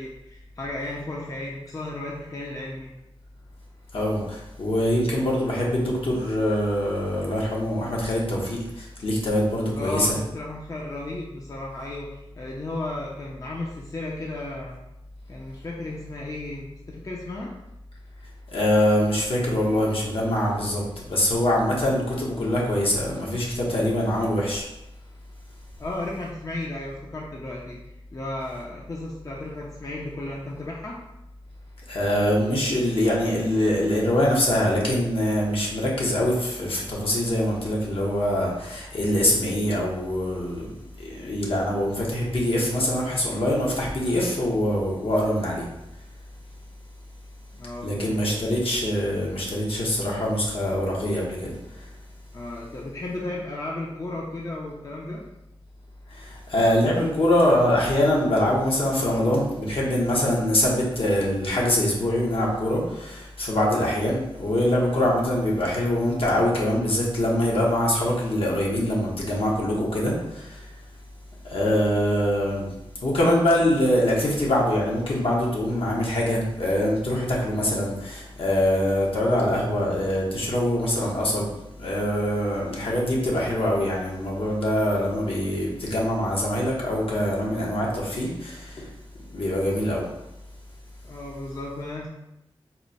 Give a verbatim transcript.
حاجة أيام فوق الخيال، خصوصا روايات الخيال العلمي. اه ويمكن برضو بحب الدكتور آه، الله يرحمه احمد خالد توفيق، ليه كتابات برضو اه كويسه. دكتور أحمد خالد رهيب بصراحة، أيوه اللي هو كان عامل سلسلة كده، كان مش فاكر اسمها إيه، أنت فاكر اسمها؟ آه مش فاكر والله، مش مجمع بالظبط، بس هو عامه كتبه كلها كويسه، مفيش كتاب تقريبا عمله وحش. اه رفعت إسماعيل، أيوه افتكرت دلوقتي، اللي هو قصص بتاعت رفعت إسماعيل دي كلها أنت متابعها؟ آه مش ال يعني ال ال- الروايه نفسها، لكن آه مش مركز قوي في, في التفاصيل زي ما قلت لك، اللي هو الاسم ايه او إيه. لا انا بقوم فاتح البي دي اف مثلا، ابحث اونلاين وافتح بي دي اف واقرا من عليه. اه لكن ما اشتريتش ما اشتريتش الصراحة نسخة ورقية قبل كده. اه أنت بتحب طيب ألعاب الكورة وكده والكلام ده؟ آه، لعب الكورة أحيانا بلعبه مثلا في رمضان، بنحب إن مثلا نثبت آه، الحجز أسبوعي ونلعب كورة في بعض الأحيان. ولعب الكورة عامة بيبقى حلو وممتع أوي كمان، بالذات لما يبقى مع أصحابك القريبين لما بتتجمعوا كلكم كده. آه، وكمان بقى ال- الأكتيفيتي بعده، يعني ممكن بعده تقوم عامل حاجة، آه، تروح تاكلوا مثلا، آه، تقعدوا على قهوة، آه، تشربوا مثلا قصب. آه، الحاجات دي بتبقى حلوة أوي، يعني الموضوع ده لما بي- بتتجمع مع زمايلك أو كنوع من أنواع الترفيه بيبقى جميل أوي. اه بالظبط.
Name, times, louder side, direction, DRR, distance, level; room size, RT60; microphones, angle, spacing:
voice 1, 0.0-2.9 9.7-14.8 15.3-17.5 25.8-27.8 28.1-31.0 47.5-48.4 52.3-55.2 91.0-92.1, left 2 dB, 35° left, -3 dB, 0.6 m, -34 dB
voice 2, 3.9-10.2 18.5-24.7 31.9-40.7 41.0-45.7 47.8-51.9 56.1-70.7 71.4-72.7 73.0-81.5 81.8-88.9 89.3-90.1, left 1 dB, 65° left, -3 dB, 1.1 m, -24 dB
4.1 x 2.1 x 4.0 m, 0.90 s
wide cardioid pair, 90°, 10 cm